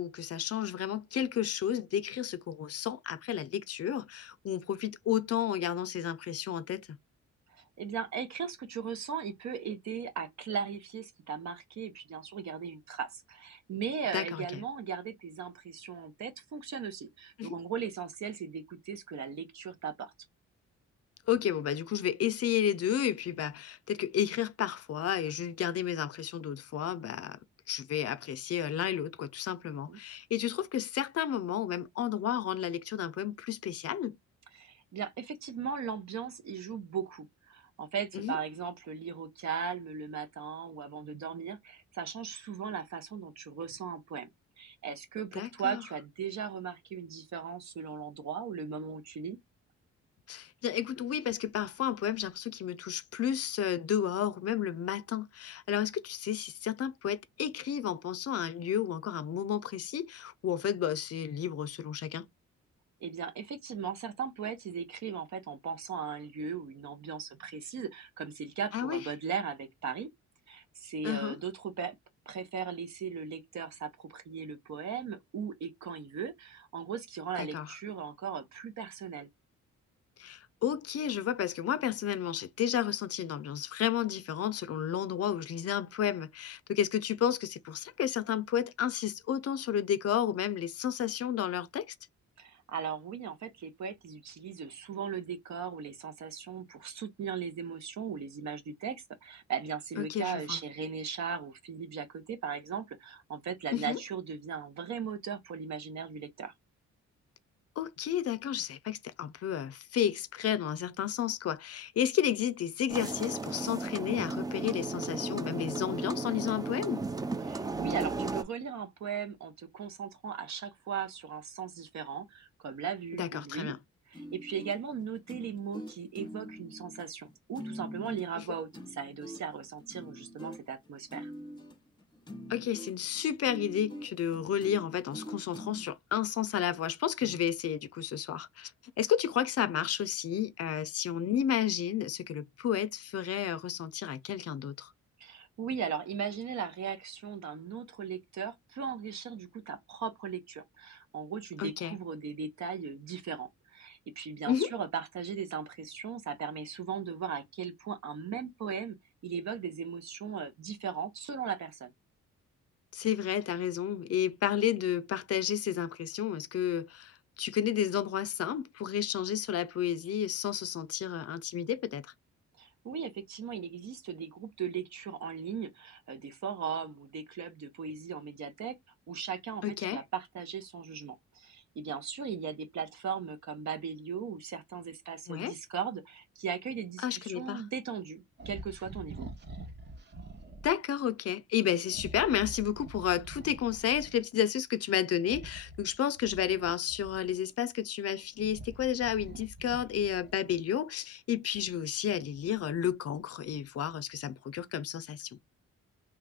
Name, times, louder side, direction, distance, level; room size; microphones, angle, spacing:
voice 1, 0.0-7.0 14.1-14.4 17.4-17.6 21.3-27.4 27.7-34.2 38.1-38.4 45.3-45.8 50.3-62.3 68.7-69.0 71.0-71.4 77.4-77.7 80.2-91.9 100.0-100.6 103.7-104.0 107.8-117.0 123.1-123.8 128.4-128.5 132.5-138.7 139.0-144.9 151.6-151.9 154.5-154.7 162.9-172.1 179.6-180.0 185.3-185.6 187.0-187.6 190.6-205.5, left 10 dB, 55° left, 0.5 m, -32 dB
voice 2, 7.5-20.1 29.9-30.0 34.5-44.3 44.6-49.4 63.0-70.1 70.5-72.0 72.3-79.3 92.4-106.5 117.5-123.7 124.1-131.3 145.2-159.0 159.2-161.9 172.6-178.7 179.1-179.6 179.9-189.3, right 7 dB, 65° right, 0.9 m, -38 dB
sound 1, 112.9-118.4, right 3 dB, 15° right, 0.4 m, -35 dB
sound 2, 124.1-135.9 136.6-136.7 137.2-137.4, equal, 15° left, 0.7 m, -45 dB
sound 3, 188.4-190.7 191.9-194.2 195.2-197.5 198.1-200.5, right 2 dB, 35° right, 0.8 m, -46 dB
3.0 x 2.3 x 3.4 m
cardioid pair, 85°, 30 cm